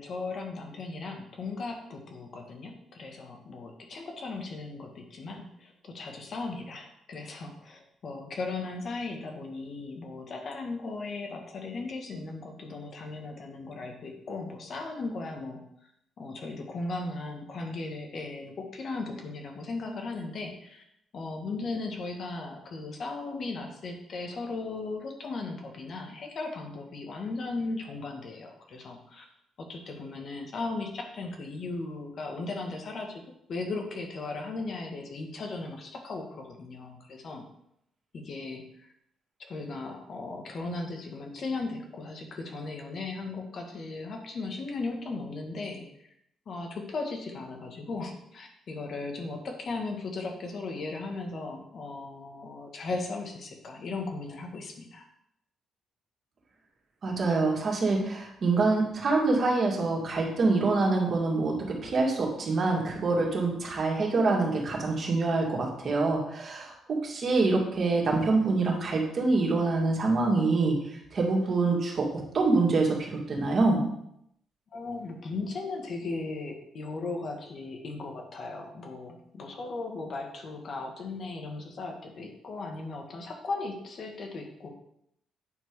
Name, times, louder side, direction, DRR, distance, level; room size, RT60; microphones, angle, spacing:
voice 1, 0.0-15.9 16.2-20.8 21.1-29.3 29.6-33.2 33.5-37.4 38.1-38.9 39.4-46.1 46.4-55.1 74.7-84.7, left 3 dB, 55° left, 3 dB, 1.6 m, -37 dB
voice 2, 57.0-73.8, right 3 dB, 50° right, -1 dB, 2.3 m, -26 dB
9.0 x 4.5 x 4.8 m, 0.76 s
cardioid pair, 90°, 0 cm